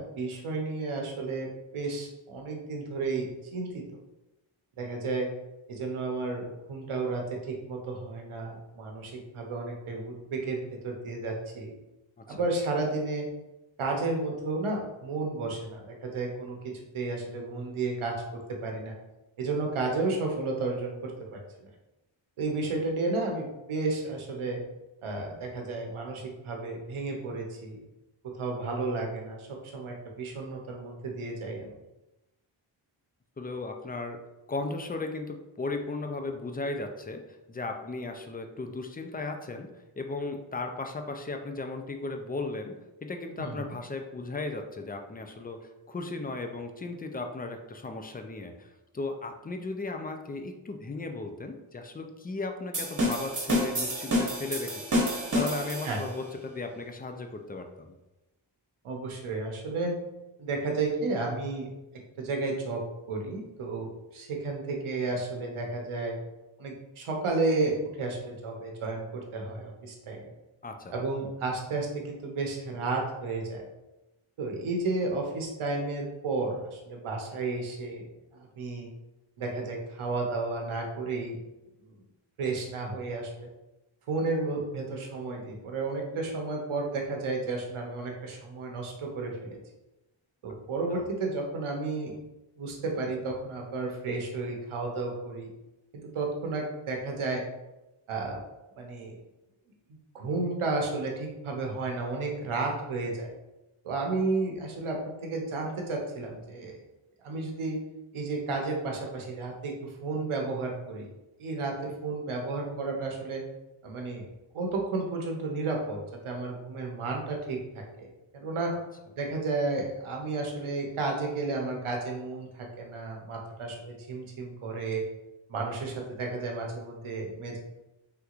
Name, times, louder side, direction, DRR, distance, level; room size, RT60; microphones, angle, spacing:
voice 1, 0.0-3.8 4.8-5.3 5.7-11.7 12.3-13.3 13.8-19.0 19.4-21.7 22.4-24.6 25.0-27.8 28.2-31.7 43.4-43.8 55.8-56.0 58.8-60.0 60.4-61.7 62.2-62.8 63.1-66.2 66.6-70.3 70.9-73.6 74.4-78.1 78.3-78.9 79.4-81.4 82.4-83.5 84.1-89.6 90.4-92.2 92.6-95.5 95.9-97.4 98.1-98.4 98.8-99.2 100.1-103.3 103.8-106.8 107.2-107.8 108.1-111.1 111.4-113.4 113.8-114.3 114.5-116.0 116.2-118.7 119.2-125.0 125.5-127.6, right 3 dB, 75° right, 1 dB, 0.8 m, -32 dB
voice 2, 33.4-34.2 34.5-39.7 40.0-42.8 43.0-57.9 70.6-70.9 90.9-91.1 118.7-118.8, left 3 dB, 20° left, 5 dB, 0.4 m, -36 dB
sound 1, 52.7-56.2, left 1 dB, 35° right, 1.1 m, -29 dB
3.5 x 2.8 x 2.4 m, 0.99 s
cardioid pair, 45°, 50 cm